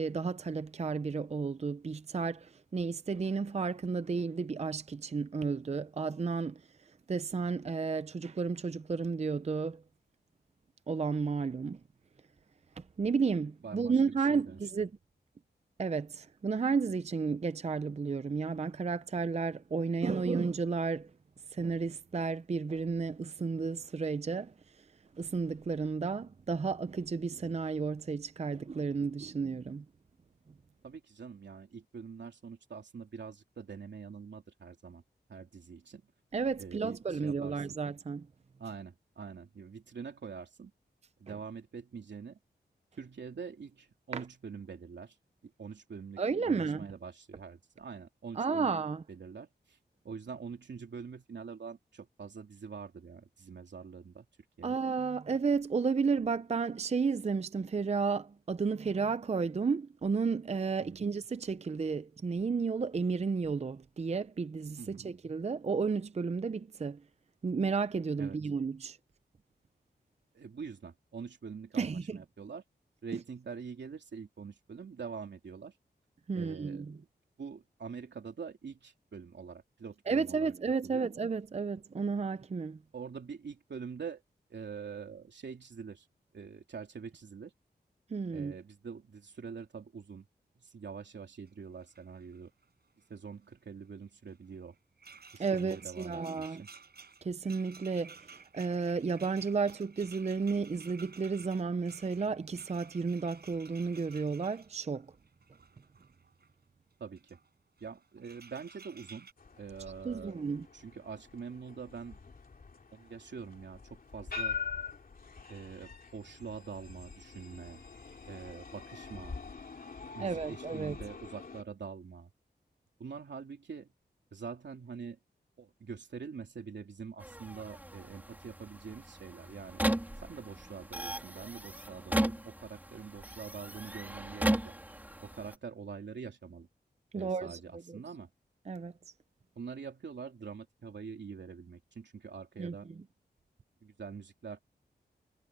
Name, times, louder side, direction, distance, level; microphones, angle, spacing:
voice 1, 0.0-9.8 10.9-11.8 12.8-14.9 15.8-21.1 21.5-24.9 25.1-29.9 36.3-38.3 41.3-41.4 44.1-44.2 46.2-46.9 48.3-49.0 54.6-67.0 67.4-69.0 71.7-72.2 76.3-76.9 80.1-82.8 88.1-88.5 95.4-96.6 97.2-105.1 110.0-110.7 120.2-121.0 137.1-138.0 138.7-138.9 142.6-142.7, right 5 dB, 35° right, 0.5 m, -32 dB
voice 2, 14.3-14.6 30.8-35.0 35.3-36.1 36.6-37.6 38.6-40.7 41.2-42.4 43.0-45.2 45.4-48.7 49.1-49.8 50.0-54.3 54.6-54.8 60.8-61.0 64.8-65.1 68.2-68.4 70.3-72.6 73.0-75.7 76.3-77.1 77.4-80.5 80.8-81.1 82.9-84.2 84.5-86.1 86.3-87.5 88.3-90.2 90.6-92.5 93.1-94.7 95.3-96.7 107.0-107.4 107.8-109.3 109.5-110.4 110.7-112.2 112.9-114.6 115.5-117.8 118.3-119.4 120.1-122.3 123.0-123.9 124.3-125.2 125.6-129.8 130.2-134.7 135.2-136.7 137.1-138.3 139.5-142.9 143.8-144.6, right 6 dB, 80° right, 3.2 m, -45 dB
sound 1, 91.5-91.6 91.8-92.6 92.9-93.2 94.3-106.5 107.1-107.5 107.8-109.3, right 5 dB, 65° right, 6.9 m, -55 dB
sound 2, 109.4-121.6, left 6 dB, 55° left, 2.9 m, -44 dB
sound 3, 127.2-135.5, right 1 dB, 10° right, 3.6 m, -36 dB
wide cardioid pair, 110°, 18 cm